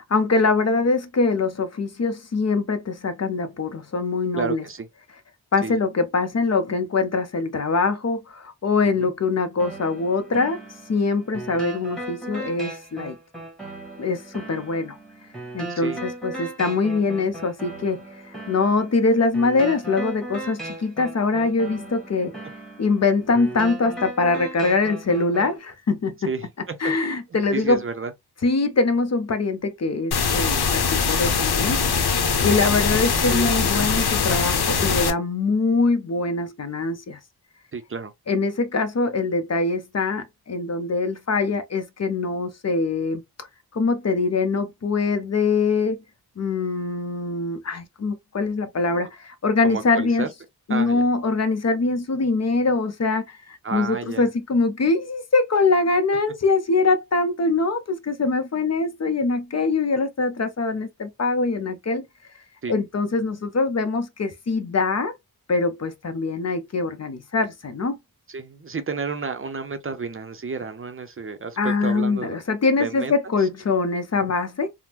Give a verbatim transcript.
Aunque la verdad es que los oficios siempre te sacan de apuros, son muy Claro que nobles. sí. Pase Sí. lo que pase, en lo que encuentras el trabajo, o en lo que una cosa u otra, siempre saber un oficio es, like, es superbueno. Sí. Entonces, pues, está muy bien eso, así que no tires las maderas, luego de cosas chiquitas. Ahora yo he visto que inventan tanto hasta para recargar el celular. Sí. Te lo Sí, sí, es digo verdad. sí, tenemos un pariente que es, eh, carpintero también, y la verdad es que es muy bueno en su trabajo y le da muy buenas ganancias. Sí, claro. En ese caso, el detalle está en donde él falla, es que no se, ¿cómo te diré? No puede, mm, ay, ¿cómo cuál es la palabra? ¿Cómo Organizar bien s actualizarse? Ah, ya. no, organizar bien su dinero, o sea, Ah, nosotros ya. así como: "¿Qué hiciste con la ganancia si era tanto?". "No, pues que se me fue en esto y en aquello, y ahora estoy atrasado en este pago y en aquel". Sí. Entonces, nosotros vemos que sí da, pero, pues, también hay que organizarse, ¿no? Sí, sí tener una una meta financiera, ¿no? En ese aspecto, hablando Ándale, o de sea, de tienes ese metas. colchón, esa base.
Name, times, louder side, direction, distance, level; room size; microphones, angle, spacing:
voice 1, 0.0-4.6 5.5-10.6 10.9-13.2 14.0-15.0 15.5-22.3 22.8-26.1 26.8-27.8 28.4-31.8 32.4-37.2 38.3-43.2 43.7-46.0 46.4-50.3 50.7-62.0 62.7-65.1 65.5-68.0 71.6-74.7, left 3 dB, 40° left, 0.6 m, -23 dB
voice 2, 4.4-4.9 5.6-5.8 9.0-9.1 15.7-16.0 26.3-26.9 27.5-28.1 32.4-32.6 33.3-33.6 37.7-38.1 49.6-50.3 50.7-51.0 53.6-54.3 62.6-62.7 68.3-72.4 72.8-73.1 73.4-73.5, right 5 dB, 35° right, 0.5 m, -31 dB
sound 1, 9.6-25.6, right 2 dB, ahead, 1.3 m, -37 dB
sound 2, 30.1-35.1, left 5 dB, 80° left, 0.7 m, -22 dB
3.5 x 2.0 x 2.8 m
wide cardioid pair, 90°, 39 cm